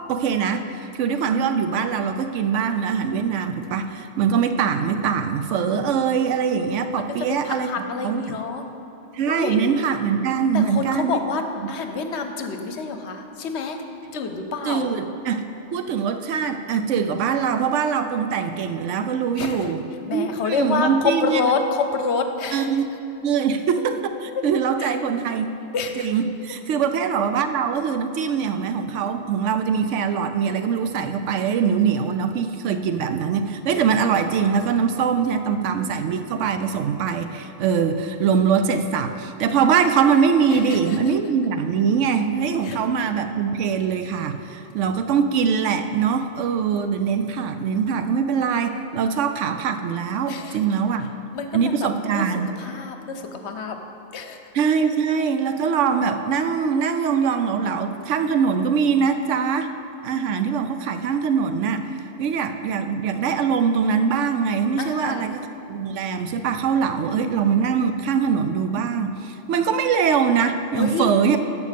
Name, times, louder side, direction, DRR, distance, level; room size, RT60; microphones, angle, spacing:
voice 1, 0.1-0.7 0.9-7.7 8.0-8.4 9.1-11.2 14.7-15.4 15.7-19.8 20.1-21.4 22.5-22.9 23.2-25.5 25.9-51.1 51.5-52.5 54.5-59.7 60.0-61.9 62.2-71.4, right 6 dB, 75° right, 9 dB, 0.9 m, -22 dB
voice 2, 6.9-8.6 9.3-9.6 10.5-11.4 11.7-13.8 14.1-14.9 19.4-19.7 20.1-22.7 24.8-24.9 25.7-26.1 40.5-41.0 42.6-42.8 50.3-50.6 51.3-51.9 52.1-52.2 52.6-53.8 54.1-54.4 64.8-65.2 67.0-67.3 70.7-71.1, left 5 dB, 65° left, 6 dB, 0.9 m, -27 dB
13.0 x 5.1 x 5.1 m, 2.8 s
omnidirectional pair, 1.3 m